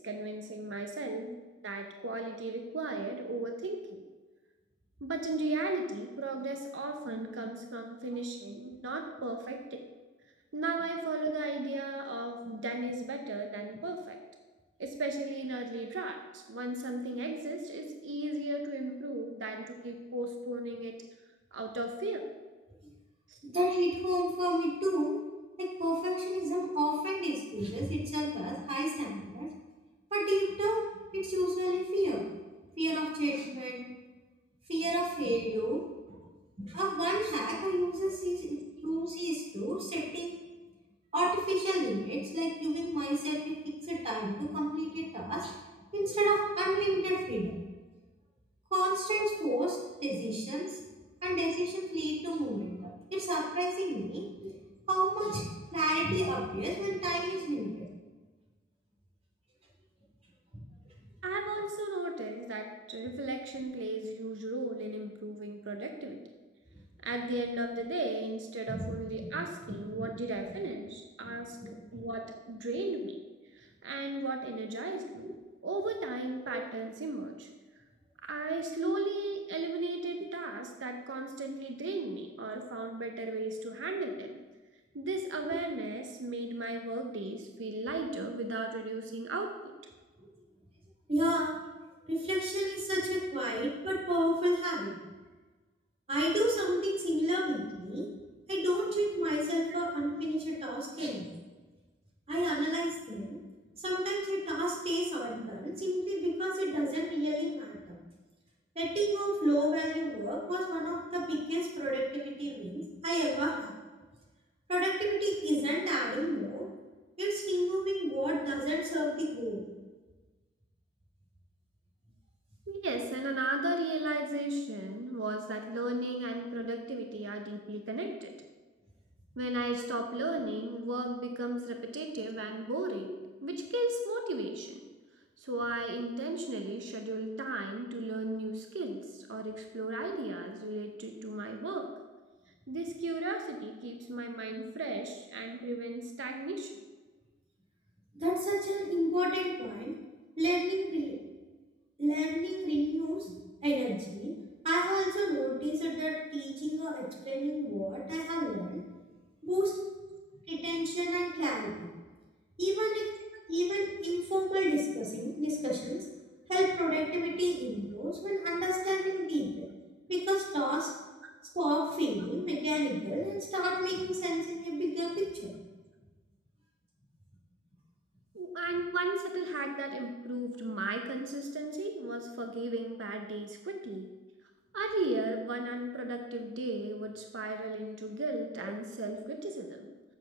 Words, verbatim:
convincing myself that quality required overthinking. But in reality, progress often comes from finishing, not perfecting. Now I follow the idea of done is better than perfect, especially in early drafts. Once something exists, it's easier to improve than to keep postponing it out of fear. That hit home for me too. Like perfectionism often disguises itself as high standards, but deep down it's usually fear. Fear of judgment, fear of failure. A one hack I uses is, use is to setting artificial limits, like giving myself a fixed time to complete a task instead of unlimited freedom. Constant forced decisions and decisions lead to momentum. It's surprising me how much clarity appears when time is limited. I've also noticed that reflection plays a huge role in improving productivity. At the end of the day, instead of only asking, what did I finish? Ask what drained me and what energized me. Over time, patterns emerge. I slowly eliminated tasks that constantly drained me or found better ways to handle them. This awareness made my workdays feel lighter without reducing output. Yeah, reflection is such a quiet but powerful habit. I do something similar weekly. I don't treat myself for unfinished tasks anymore. I analyze them. Sometimes a task stays undone simply because it doesn't really matter. Letting go of low value work was one of the biggest productivity wins I ever had. Productivity isn't adding more, it's removing what doesn't serve the goal. Yes, and another realization was that learning and productivity are deeply connected. When I stop learning, work becomes repetitive and boring, which kills motivation. So I intentionally schedule time to learn new skills or explore ideas related to my work. This curiosity keeps my mind fresh and prevents stagnation. That's such an important point. Learning, re- learning renews energy. I have also noticed that teaching or explaining what I have learned boosts retention and clarity. Even if even informal discussing discussions help productivity improves when understanding deeper because tasks stop feeling mechanical and start making sense in a bigger picture. And one subtle hack that improved my consistency was forgiving bad days quickly. Earlier, one unproductive day would spiral into guilt and self criticism.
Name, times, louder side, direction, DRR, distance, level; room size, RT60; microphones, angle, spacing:
voice 1, 0.0-4.0 5.0-9.8 10.5-14.2 14.8-21.0 21.5-22.2 23.3-23.4 61.2-66.2 67.0-71.6 71.9-73.2 73.5-75.3 75.6-77.5 78.2-84.4 84.9-89.7 118.6-118.7 122.7-128.3 129.4-133.1 133.4-134.8 135.4-141.9 142.7-146.7 160.1-160.2 163.3-163.4 178.3-184.1 184.7-189.9, right 2 dB, 90° right, 5 dB, 0.8 m, -36 dB
voice 2, 23.4-25.2 25.8-29.5 30.1-30.8 31.1-32.2 32.8-33.9 34.7-36.2 36.6-38.6 38.8-40.3 41.1-43.5 43.9-45.5 45.9-47.5 48.7-50.8 51.2-54.5 54.9-57.9 60.5-60.6 68.7-69.4 69.9-70.1 70.5-70.6 71.2-72.0 75.2-75.3 76.5-76.6 78.8-78.9 90.2-90.3 91.1-91.6 92.1-94.9 96.1-98.1 98.5-101.3 102.3-103.4 103.8-108.0 108.7-113.7 114.7-116.7 117.2-119.7 148.2-149.9 150.4-151.1 152.0-153.3 153.6-154.3 154.6-158.8 159.4-159.8 160.5-161.9 162.6-163.1 163.5-166.1 166.5-169.7 170.1-170.9 171.5-175.5, equal, 35° right, -3 dB, 2.7 m, -31 dB
7.4 x 6.9 x 6.4 m, 1.3 s
head